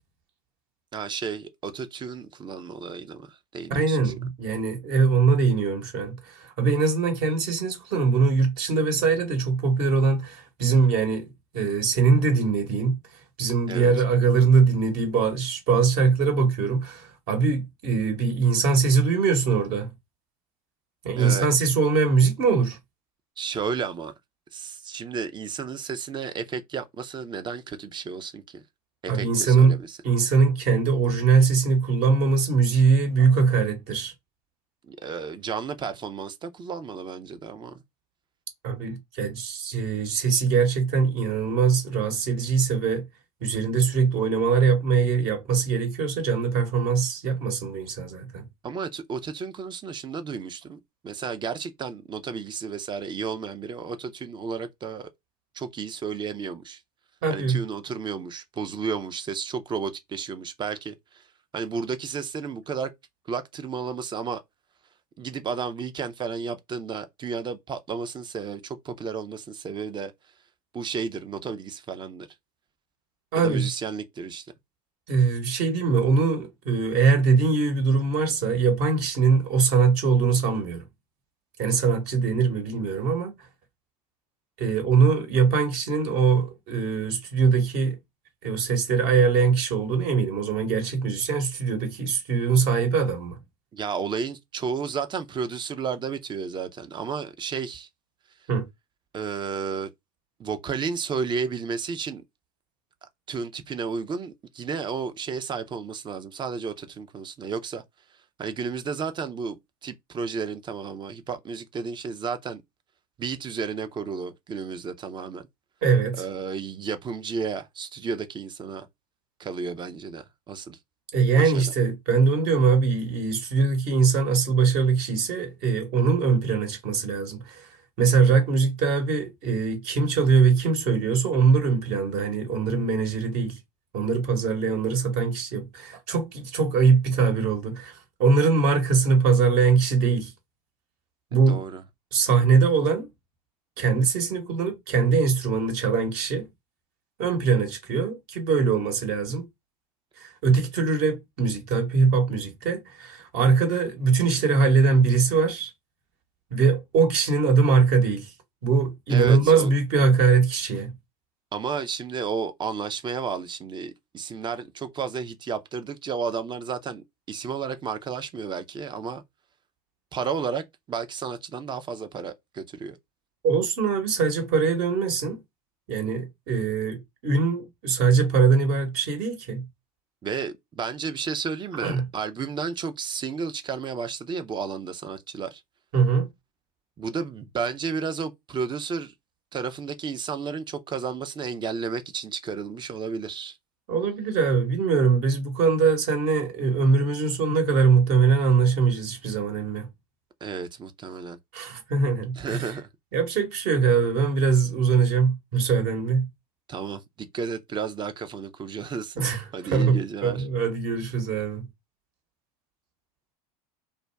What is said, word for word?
Ya şey, autotune kullanma olayına mı değiniyorsun şu Aynen an? yani evet onunla değiniyorum şu an. Abi en azından kendi sesinizi kullanın. Bunu yurt dışında vesaire de çok popüler olan bizim yani e, senin de dinlediğin, bizim diğer Evet. agaların da dinlediği bazı, bazı şarkılara bakıyorum. Abi e, bir insan sesi duymuyorsun orada. Yani insan Evet. sesi olmayan müzik mi olur? Şöyle ama s- şimdi insanın sesine efekt yapması neden kötü bir şey olsun ki? Abi Efektle insanın söylemesi. insanın kendi orijinal sesini kullanmaması müziğe büyük hakarettir. Ee, canlı performansta kullanmalı bence de ama. Abi ya, c- sesi gerçekten inanılmaz rahatsız ediciyse ve üzerinde sürekli oynamalar yapmaya yapması gerekiyorsa canlı performans yapmasın bu insan zaten. Ama ot- ototune konusunda şunu da duymuştum. Mesela gerçekten nota bilgisi vesaire iyi olmayan biri ototune olarak da çok iyi söyleyemiyormuş. Hani Abi tune oturmuyormuş, bozuluyormuş, ses çok robotikleşiyormuş. Belki hani buradaki seslerin bu kadar kulak tırmalaması ama gidip adam Weekend falan yaptığında dünyada patlamasının sebebi, çok popüler olmasının sebebi de bu şeydir, nota bilgisi falandır. Ya da abi müzisyenliktir işte. e, şey diyeyim mi? Onu e, eğer dediğin gibi bir durum varsa yapan kişinin o sanatçı olduğunu sanmıyorum. Yani sanatçı denir mi bilmiyorum ama e, onu yapan kişinin o e, stüdyodaki e, o sesleri ayarlayan kişi olduğunu eminim. O zaman gerçek müzisyen stüdyodaki stüdyonun sahibi adam mı? Ya olayın çoğu zaten prodüsürlerde bitiyor zaten. Ama şey, Hı. eee, vokalin söyleyebilmesi için tune tipine uygun yine o şeye sahip olması lazım. Sadece ototune konusunda. Yoksa hani günümüzde zaten bu tip projelerin tamamı, hip hop müzik dediğin şey zaten beat üzerine kurulu günümüzde tamamen. Eee, Evet. Yapımcıya, stüdyodaki insana kalıyor bence de asıl E yani başarı. işte ben de onu diyorum abi. E, stüdyodaki insan asıl başarılı kişi ise e, onun ön plana çıkması lazım. Mesela rock müzikte abi e, kim çalıyor ve kim söylüyorsa onlar ön planda. Hani onların menajeri değil. Onları pazarlayan, onları satan kişi yap. Çok çok ayıp bir tabir oldu. Onların markasını pazarlayan kişi değil. Bu Doğru. sahnede olan kendi sesini kullanıp kendi enstrümanını çalan kişi ön plana çıkıyor ki böyle olması lazım. Öteki türlü rap müzikte, hip hop müzikte arkada bütün işleri halleden birisi var ve o kişinin adı marka değil. Bu Evet, inanılmaz o büyük bir hakaret kişiye. ama şimdi o anlaşmaya bağlı. Şimdi isimler çok fazla hit yaptırdıkça o adamlar zaten isim olarak markalaşmıyor belki ama para olarak belki sanatçıdan daha fazla para götürüyor. Olsun abi sadece paraya dönmesin. Yani e, ün sadece paradan ibaret bir şey değil ki. Ve bence bir şey söyleyeyim mi? Albümden çok single çıkarmaya başladı ya bu alanda sanatçılar. Hı hı. Bu da bence biraz o prodüser tarafındaki insanların çok kazanmasını engellemek için çıkarılmış olabilir. Olabilir abi bilmiyorum. Biz bu konuda seninle e, ömrümüzün sonuna kadar muhtemelen anlaşamayacağız hiçbir zaman emmi. Evet, muhtemelen. Yapacak bir şey yok abi. Ben biraz uzanacağım müsaadenle. Tamam. Dikkat et, biraz daha kafanı kurcalasın. Hadi iyi Tamam, tamam. geceler. Hadi görüşürüz abi.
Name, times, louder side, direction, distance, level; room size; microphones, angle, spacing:
voice 1, 0.9-4.1 13.7-13.9 21.2-21.5 23.4-24.1 24.5-28.6 29.0-30.0 34.9-37.8 48.6-55.1 55.5-56.8 57.3-61.3 61.5-62.9 63.3-64.4 65.2-70.1 70.7-72.3 73.4-74.5 93.7-97.9 99.1-99.9 100.4-102.2 103.3-107.8 108.4-109.6 109.8-112.6 113.2-115.5 116.2-118.9 119.4-120.8 121.4-121.7 141.5-141.8 159.1-159.7 161.5-169.2 170.1-173.0 180.2-185.6 187.0-189.1 189.5-193.6 200.4-201.4 202.4-202.9 206.7-209.3 209.5-210.5, right 6 dB, 25° right, 0.5 m, -32 dB
voice 2, 3.7-13.0 13.4-19.9 21.0-22.8 29.1-29.8 30.0-34.1 38.6-43.0 43.4-48.4 57.2-57.6 73.3-73.7 75.1-80.8 81.6-83.3 84.6-88.0 88.4-93.4 98.5-98.6 115.8-116.2 121.1-127.7 128.0-133.6 133.9-140.3 141.3-141.6 142.1-143.1 143.8-146.4 147.2-149.5 150.2-155.7 156.5-158.3 158.6-160.9 173.4-175.4 175.9-179.6 181.8-182.0 185.9-186.3 193.9-199.9 201.5-202.6 203.1-206.3 209.2-211.7, right 5 dB, 50° right, 1.2 m, -22 dB
2.5 x 2.2 x 3.2 m
hypercardioid pair, 80°, 20 cm